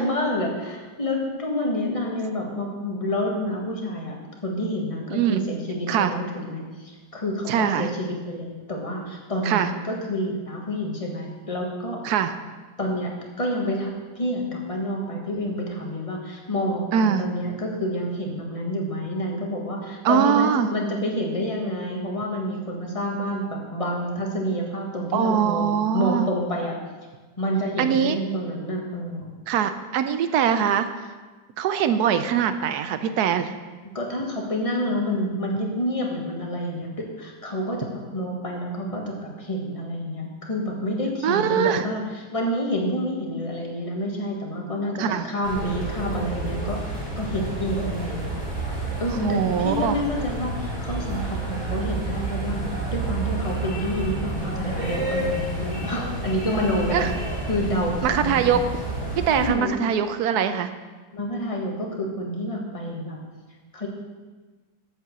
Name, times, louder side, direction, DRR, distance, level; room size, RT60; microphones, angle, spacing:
voice 1, 0.0-4.2 4.4-12.0 12.8-13.9 14.1-26.7 27.4-29.3 33.9-48.4 49.0-57.1 57.5-58.5 59.3-59.8 61.1-63.2 63.7-63.9, equal, 20° left, -1 dB, 1.5 m, -28 dB
voice 2, 5.1-5.5 5.9-6.1 7.5-7.9 9.4-9.7 12.0-12.3 16.9-17.2 20.0-20.7 25.1-26.3 27.8-28.2 29.5-30.9 31.6-33.5 41.2-41.8 45.0-45.3 49.2-50.0 56.9-57.1 58.0-58.6 59.1-60.7, right 8 dB, 65° right, 10 dB, 1.1 m, -22 dB
sound 1, 45.4-59.5, right 2 dB, 20° right, 3.0 m, -30 dB
7.6 x 6.8 x 7.9 m, 1.3 s
omnidirectional pair, 2.0 m